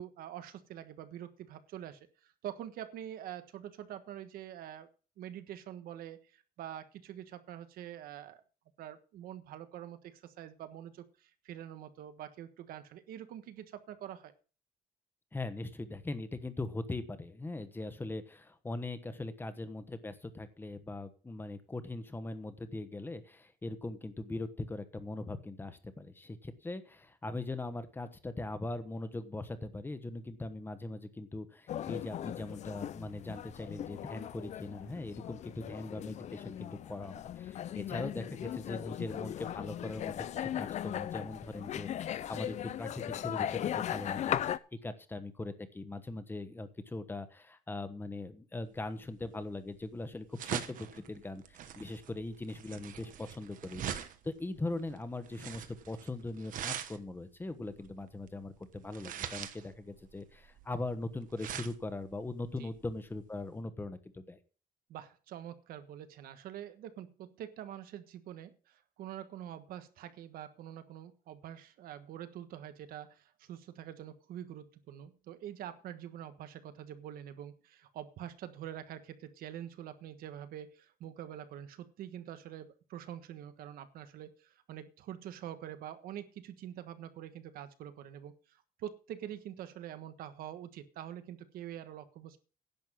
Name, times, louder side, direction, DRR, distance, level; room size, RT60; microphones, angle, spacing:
voice 1, 0.0-4.9 5.2-8.4 8.8-14.3 62.6-62.7 64.9-92.4, right 11 dB, 90° right, 11 dB, 1.4 m, -45 dB
voice 2, 15.3-44.6 44.8-64.4, left 2 dB, 15° left, 11 dB, 1.2 m, -40 dB
sound 1, 31.7-44.6, left 11 dB, 50° left, 0.6 m, -38 dB
sound 2, 48.8-63.6, right 9 dB, 65° right, 1.3 m, -43 dB
10.5 x 7.7 x 6.3 m, 0.36 s
cardioid pair, 150°, 15 cm